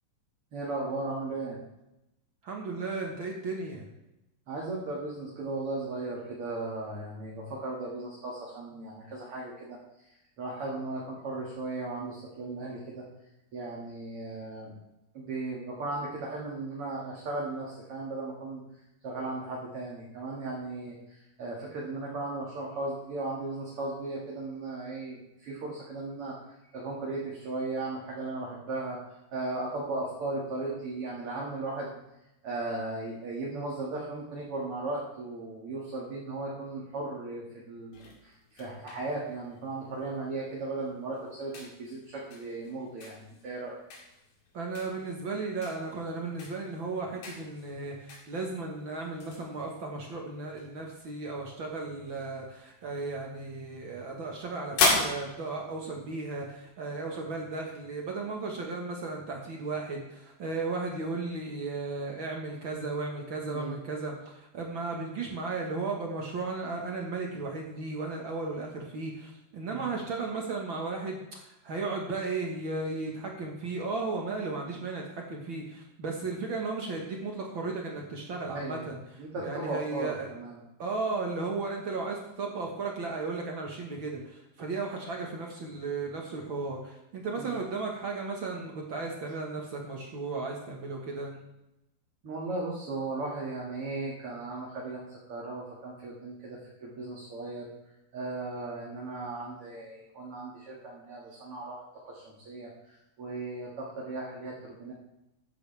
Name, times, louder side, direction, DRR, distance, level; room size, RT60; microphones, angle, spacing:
voice 1, 0.5-1.6 4.5-9.8 10.4-13.0 13.5-14.7 15.1-18.6 19.0-26.3 26.7-29.0 29.3-32.0 32.4-43.8 63.5-63.7 69.7-69.9 78.5-80.6 87.4-87.6 92.2-97.7 98.1-104.9, right 2 dB, 45° right, -4 dB, 2.4 m, -36 dB
voice 2, 2.4-3.9 44.5-80.3 80.8-91.3, right 3 dB, 65° right, 0 dB, 1.2 m, -35 dB
sound 1, 37.9-56.7, left 3 dB, 65° left, 3.9 m, -38 dB
13.5 x 10.0 x 3.4 m, 0.89 s
omnidirectional pair, 4.5 m